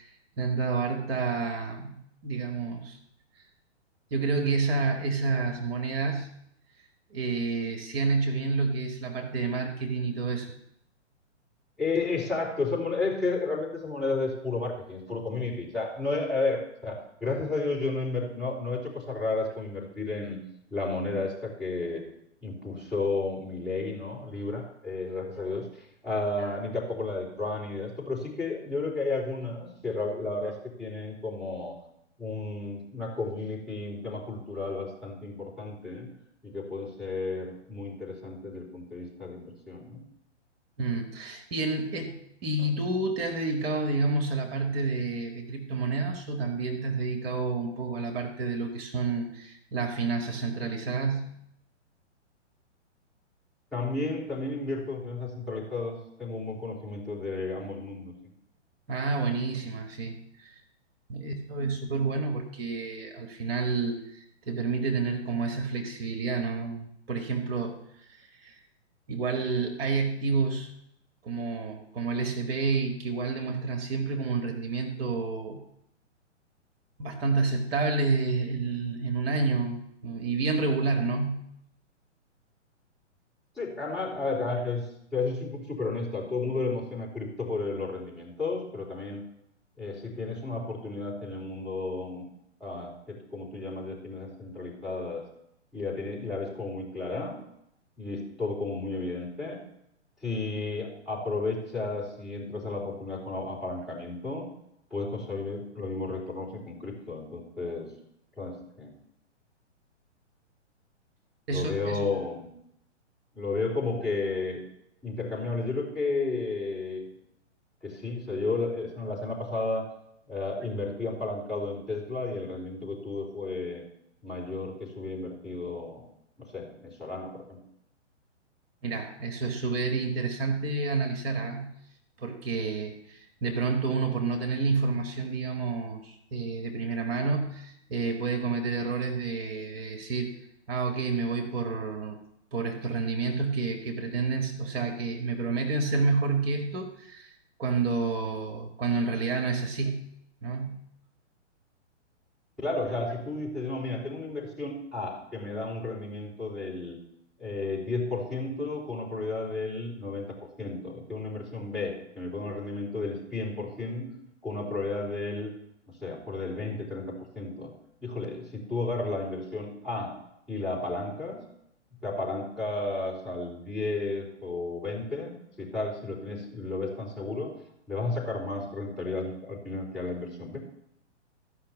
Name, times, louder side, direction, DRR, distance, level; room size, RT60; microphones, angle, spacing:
voice 1, 0.0-3.0 4.1-6.3 7.1-10.6 40.8-51.4 58.9-60.5 61.1-67.8 68.1-68.6 69.1-70.7 71.2-75.6 77.0-81.5 111.5-112.1 128.8-131.8 132.2-140.3 140.7-142.2 142.5-147.3 147.6-150.1 150.4-150.9, right 4 dB, 55° right, 4 dB, 1.8 m, -29 dB
voice 2, 11.8-20.4 20.7-22.0 22.4-31.8 32.2-36.1 36.4-40.0 53.7-58.1 83.6-84.9 85.1-89.2 89.8-92.3 92.6-95.3 95.7-97.4 98.0-99.6 100.2-104.5 104.9-107.9 108.4-108.9 111.5-112.5 113.3-114.6 115.0-117.2 117.8-119.8 120.3-123.9 124.2-126.1 126.4-127.6 152.6-157.0 157.4-164.1 164.4-165.5 165.9-167.7 168.0-170.2 170.5-171.4 172.0-177.6 177.9-180.6, left 3 dB, ahead, -5 dB, 4.1 m, -33 dB
14.0 x 5.9 x 8.3 m, 0.76 s
figure-of-eight pair, 130°, 36 cm